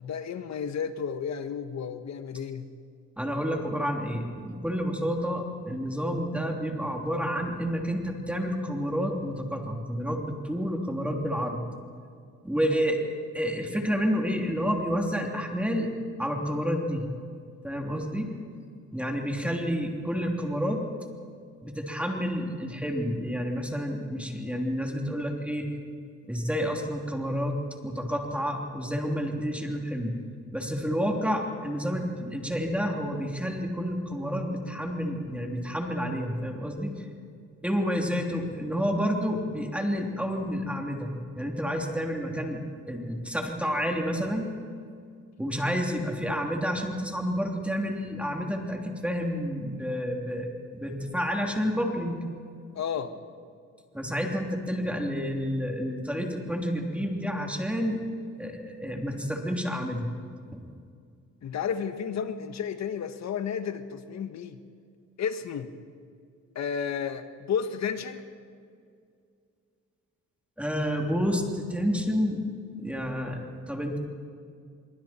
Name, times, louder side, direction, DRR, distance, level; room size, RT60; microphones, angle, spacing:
voice 1, 0.0-2.7 52.7-53.1 61.4-64.6 65.2-65.7 66.5-68.2, left 7 dB, 65° left, 9 dB, 1.6 m, -32 dB
voice 2, 3.2-11.6 12.4-13.0 13.3-15.9 16.2-17.0 17.6-18.4 18.9-20.8 21.6-25.7 26.3-27.6 27.8-30.2 30.5-36.9 37.6-44.5 45.4-52.2 53.9-58.0 58.4-60.1 60.5-60.6 70.6-72.4 72.7-74.0, equal, 5° right, 1 dB, 3.2 m, -29 dB
25.0 x 23.5 x 4.5 m, 2.3 s
cardioid pair, 90°, 30 cm